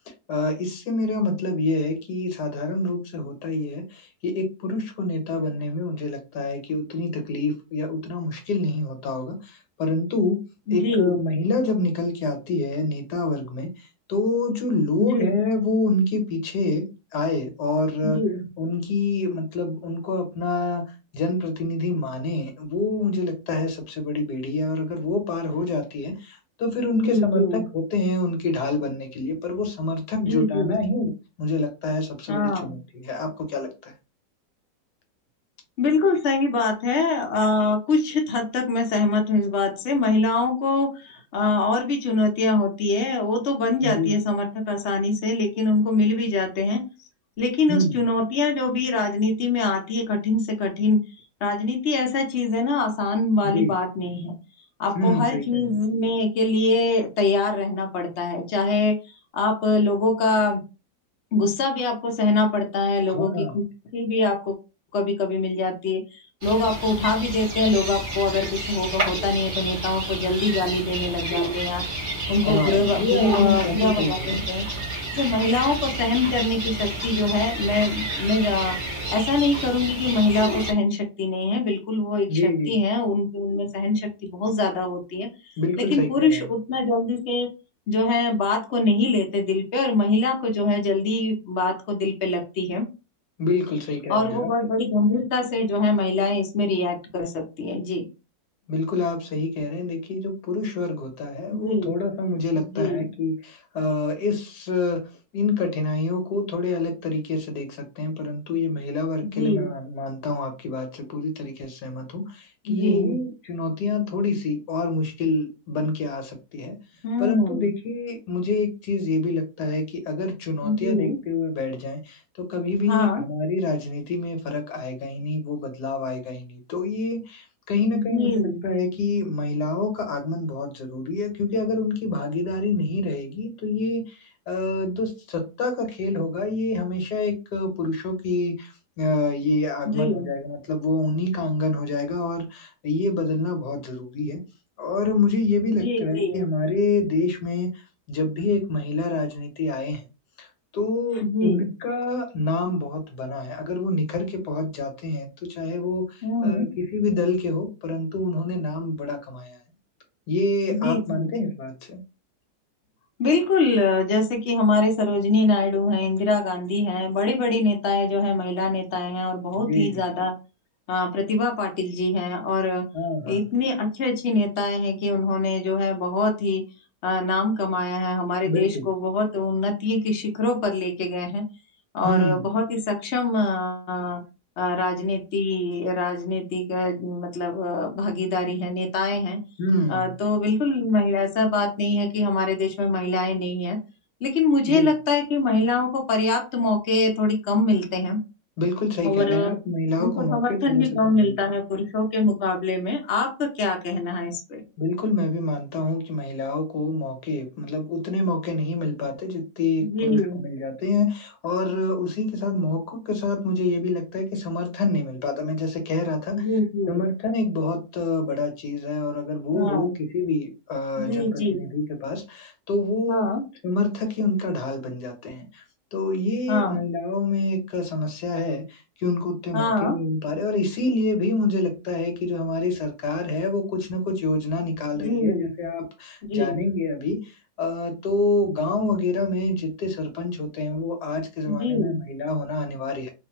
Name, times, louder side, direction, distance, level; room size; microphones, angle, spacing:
voice 1, 0.3-10.4 10.7-18.2 18.6-31.1 31.4-33.9 43.8-44.1 47.7-47.9 53.4-53.7 54.9-55.6 63.1-63.6 72.4-74.4 82.3-82.7 85.6-86.4 93.4-94.5 98.7-116.7 117.2-138.7 139.0-144.4 144.8-147.7 148.1-150.0 150.4-150.5 150.7-159.6 160.3-162.0 169.5-170.0 172.9-173.4 178.4-178.9 182.0-182.4 189.6-190.0 194.7-194.9 198.6-201.3 204.8-216.5 216.9-223.3 223.6-225.6 225.9-237.2 237.6-243.1, left 3 dB, 80° left, 1.3 m, -26 dB
voice 2, 10.7-11.2 15.0-15.3 18.0-18.4 26.9-27.7 30.2-30.8 32.3-32.8 35.8-46.8 47.4-51.0 51.4-54.4 54.8-60.6 61.3-63.6 63.9-64.5 64.9-74.7 75.1-85.3 85.8-87.5 87.9-92.9 94.1-98.1 101.5-102.0 102.5-103.1 109.2-109.7 112.6-113.2 117.0-117.7 120.6-121.2 122.8-123.2 127.9-128.6 139.9-140.3 145.7-146.4 151.2-151.7 156.2-156.7 160.7-161.3 163.2-170.3 170.9-172.9 173.3-176.6 177.0-181.4 181.9-184.2 184.6-189.4 189.9-193.8 194.2-198.2 199.0-199.5 200.0-204.6 209.8-210.4 216.3-217.0 219.5-220.0 221.0-221.7 223.1-223.4 226.5-226.8 229.5-230.0 235.0-235.5 236.3-236.6 241.5-242.1, left 3 dB, 55° left, 0.8 m, -24 dB
sound 1, 66.4-80.7, right 1 dB, 35° right, 0.9 m, -30 dB
2.6 x 2.5 x 2.8 m
omnidirectional pair, 1.8 m